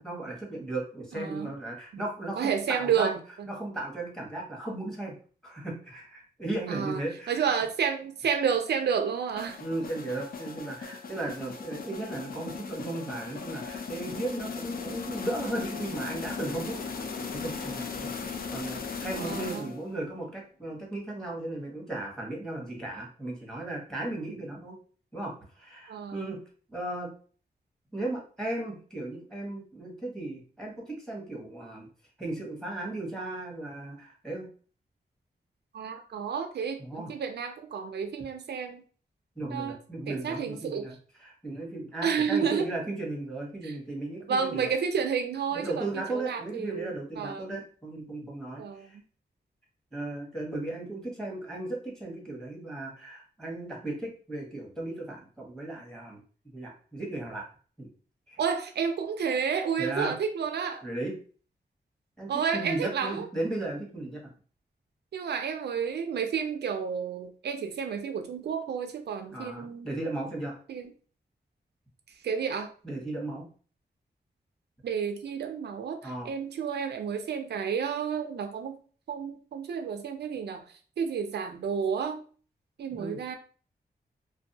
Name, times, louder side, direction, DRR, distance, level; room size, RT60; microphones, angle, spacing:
voice 1, 0.0-3.2 3.5-5.1 5.4-7.4 9.6-16.8 17.2-24.8 25.1-26.4 26.7-27.1 27.9-31.9 32.2-34.5 36.8-37.1 39.4-44.7 45.5-49.0 49.9-56.2 56.5-57.5 57.8-57.9 58.3-58.4 59.8-60.1 60.8-61.2 62.2-64.2 69.3-70.5 72.8-73.5 76.0-76.3 82.9-83.2, right 2 dB, 5° left, -2 dB, 1.1 m, -36 dB
voice 2, 1.2-1.5 2.4-3.1 6.7-7.0 7.3-9.6 19.2-19.7 25.9-26.4 35.7-38.8 39.5-39.8 40.1-40.8 42.0-42.7 43.6-43.7 44.3-47.6 48.6-49.0 58.4-60.8 62.3-63.3 65.1-69.9 70.7-70.9 72.2-72.7 74.8-78.8 79.1-80.6 81.0-82.2 82.8-83.4, right 7 dB, 80° right, 6 dB, 0.4 m, -31 dB
sound 1, 9.4-20.0, left 5 dB, 60° left, 0.5 m, -38 dB
2.6 x 2.2 x 2.7 m, 0.41 s
cardioid pair, 75°, 17 cm